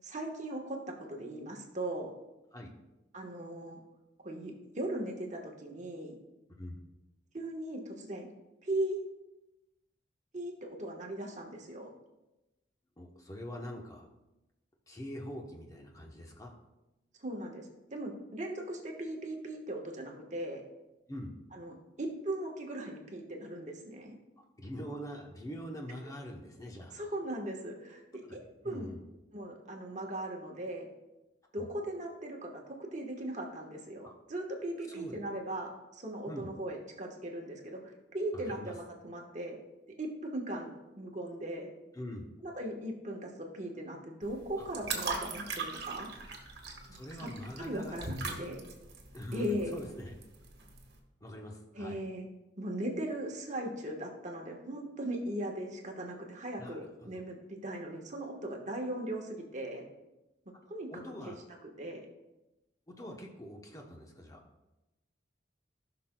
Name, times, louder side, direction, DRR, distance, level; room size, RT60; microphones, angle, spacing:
voice 1, 0.0-2.1 3.1-3.8 4.2-6.2 7.3-8.3 8.6-9.0 10.3-11.9 17.2-20.6 21.5-24.2 26.9-28.9 29.3-30.9 31.5-39.6 40.0-41.7 42.4-46.1 46.9-47.3 47.6-48.6 49.3-49.8 51.7-52.3 52.6-59.8 60.6-61.3 61.8-62.0, right 1 dB, 40° right, 1 dB, 1.2 m, -38 dB
voice 2, 13.0-14.0 14.9-16.5 21.1-21.3 24.6-27.0 28.1-29.0 31.6-31.7 34.0-34.1 34.9-35.2 36.2-36.5 38.3-38.7 41.9-42.3 44.6-44.7 46.9-48.4 49.1-50.1 51.2-52.0 56.6-57.1 60.9-61.4 62.9-64.4, equal, 20° left, 0 dB, 0.8 m, -44 dB
sound 1, 44.2-51.0, right 4 dB, 60° right, 1.4 m, -40 dB
16.0 x 5.9 x 2.2 m, 1.0 s
head